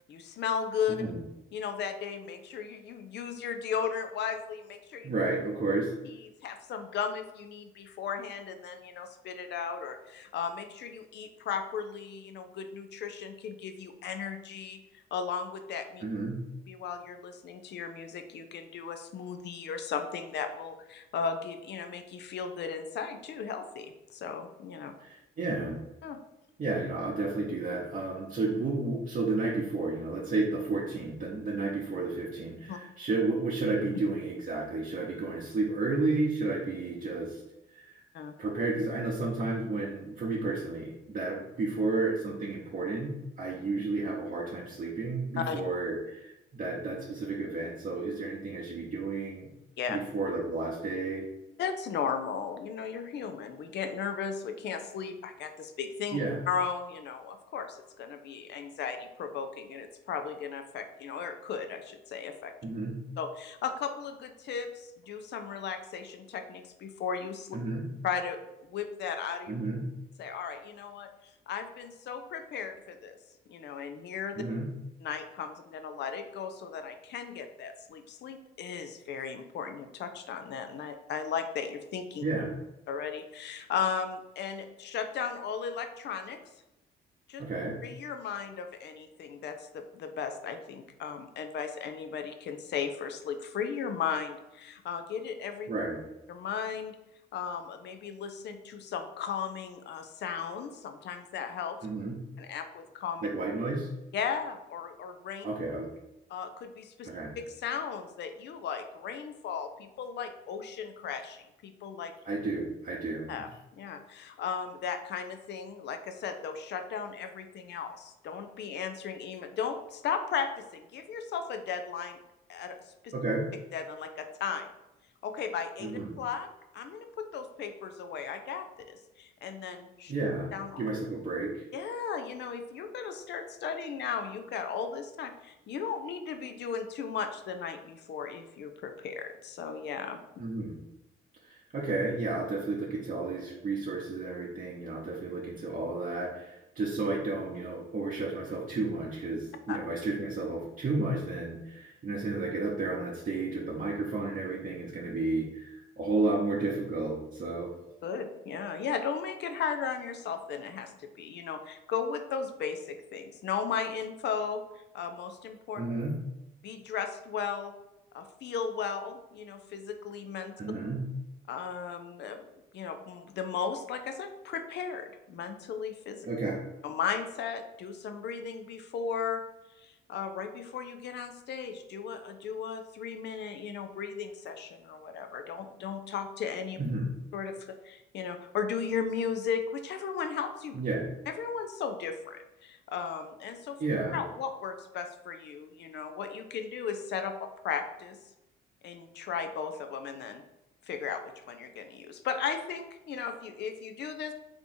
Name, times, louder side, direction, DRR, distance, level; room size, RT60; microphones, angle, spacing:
voice 1, 0.1-1.0 1.5-5.1 6.4-14.8 15.1-16.0 16.7-24.9 26.0-26.2 32.7-32.8 38.1-38.3 45.4-45.6 49.8-50.0 51.6-56.2 56.5-62.5 63.2-67.6 68.0-69.5 70.2-71.1 71.5-73.2 73.5-74.4 75.0-82.2 82.9-86.4 87.3-87.4 87.8-95.7 96.3-97.0 97.3-101.8 102.4-103.3 104.1-105.5 106.3-107.1 107.4-112.1 113.3-113.5 113.8-122.2 122.5-123.1 123.7-124.7 125.2-125.9 126.2-126.5 126.7-130.1 130.5-130.8 131.7-140.2 149.7-149.8 158.0-165.8 166.6-167.7 168.1-170.5 171.5-172.4 172.7-176.3 176.8-179.4 179.8-186.8 187.3-190.8 191.3-193.8 194.1-198.2 198.8-200.4 200.9-204.3, left 7 dB, 60° left, 8 dB, 0.5 m, -36 dB
voice 2, 0.9-1.2 5.0-5.9 16.0-16.4 25.0-25.8 26.6-37.4 37.7-38.0 38.4-49.5 49.9-51.3 56.1-56.4 62.6-63.0 67.5-67.9 69.5-69.9 74.3-74.7 82.2-82.5 87.4-87.8 95.7-96.0 101.8-102.2 103.2-103.9 105.4-105.9 107.0-107.3 112.2-113.2 123.1-123.4 125.8-126.1 130.1-130.5 130.8-131.7 140.4-140.7 141.4-157.7 165.8-166.1 170.6-171.0 176.2-176.6 186.8-187.1 190.7-191.0 193.8-194.2, right 3 dB, 40° right, -3 dB, 0.9 m, -32 dB
3.5 x 2.9 x 4.2 m, 0.92 s
cardioid pair, 90°, 20 cm